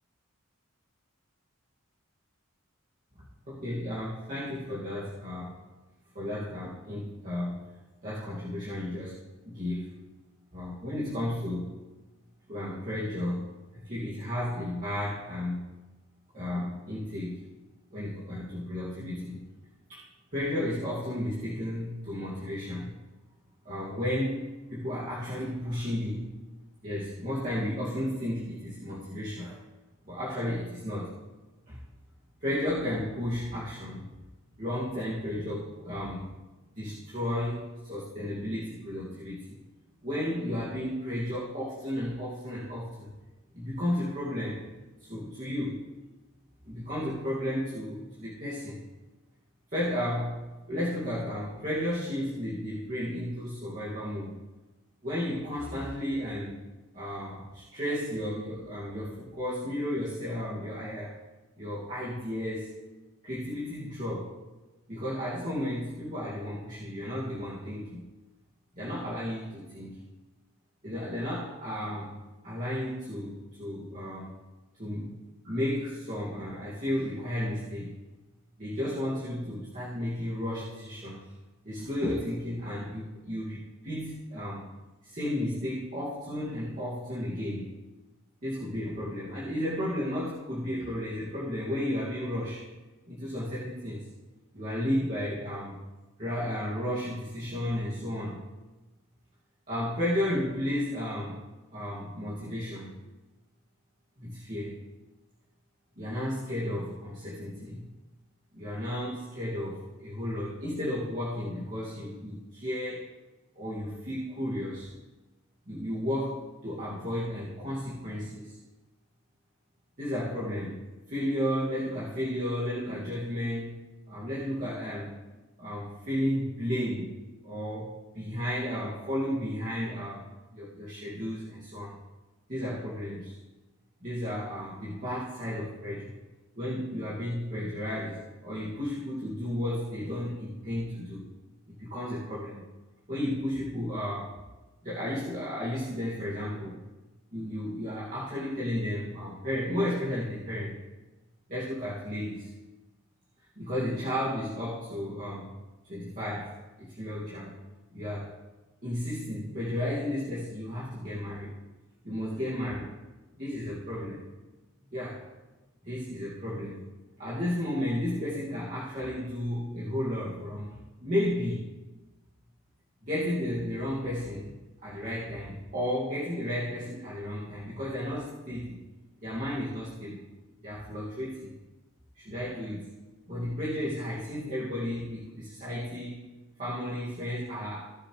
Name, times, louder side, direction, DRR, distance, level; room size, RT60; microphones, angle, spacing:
voice 1, 3.5-5.6 6.1-7.7 8.0-9.2 9.4-9.9 10.5-11.8 12.5-15.7 16.3-17.5 17.9-19.5 19.9-23.0 23.6-26.3 26.8-29.6 30.1-31.2 31.7-31.8 32.4-34.1 34.6-36.3 36.7-39.6 40.0-43.1 43.5-44.7 45.0-45.8 46.6-48.8 49.7-54.3 55.0-56.6 56.9-61.2 61.6-62.8 63.2-64.4 64.9-68.1 68.7-69.9 70.8-72.1 72.4-74.3 74.8-75.1 75.4-77.9 78.6-81.3 81.6-84.7 85.0-87.8 88.4-92.7 93.1-94.1 94.5-95.8 96.2-98.4 99.7-101.4 101.7-103.0 104.2-104.8 106.0-107.9 108.5-113.1 113.6-114.9 115.7-118.5 120.0-120.8 121.1-125.2 125.6-127.1 127.4-130.3 130.5-132.0 132.5-133.4 134.0-136.2 136.6-141.2 141.7-142.6 143.1-144.3 144.8-146.8 147.3-150.8 151.5-152.5 153.6-155.5 155.9-157.6 157.9-158.3 158.8-161.6 162.0-162.9 163.4-164.2 164.9-165.2 165.8-166.8 167.2-171.7 173.0-174.5 174.8-178.8 179.2-180.3 180.6-181.5 182.1-182.9 183.3-186.3 186.6-187.9, left 1 dB, 35° right, -8 dB, 2.3 m, -33 dB
18.5 x 7.0 x 3.3 m, 1.1 s
head